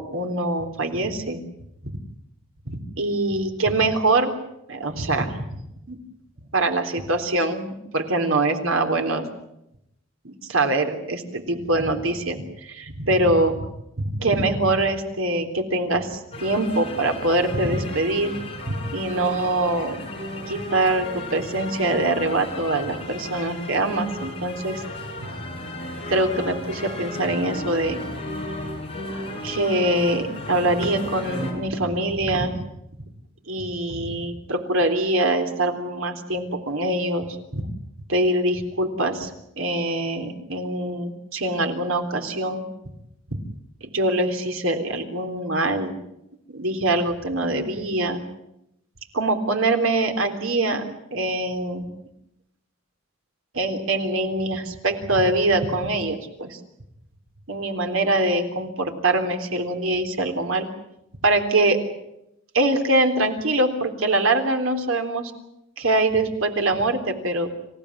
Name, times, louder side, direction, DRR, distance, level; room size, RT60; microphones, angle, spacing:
voice 1, 0.0-1.4 2.7-4.3 4.7-5.3 5.9-6.0 6.5-9.2 10.2-13.6 14.0-18.3 18.7-20.0 20.5-24.8 26.1-28.0 29.4-32.6 33.5-37.3 37.5-37.7 38.1-39.3 39.6-42.6 43.8-45.9 46.5-48.2 49.1-50.8 51.1-51.9 53.5-56.6 57.5-60.7 61.2-61.8 62.5-65.3 65.8-67.5, right 2 dB, 85° right, 5 dB, 3.6 m, -23 dB
sound 1, 16.3-31.5, left 2 dB, 30° left, 6.5 m, -34 dB
27.0 x 16.0 x 9.8 m, 0.83 s
head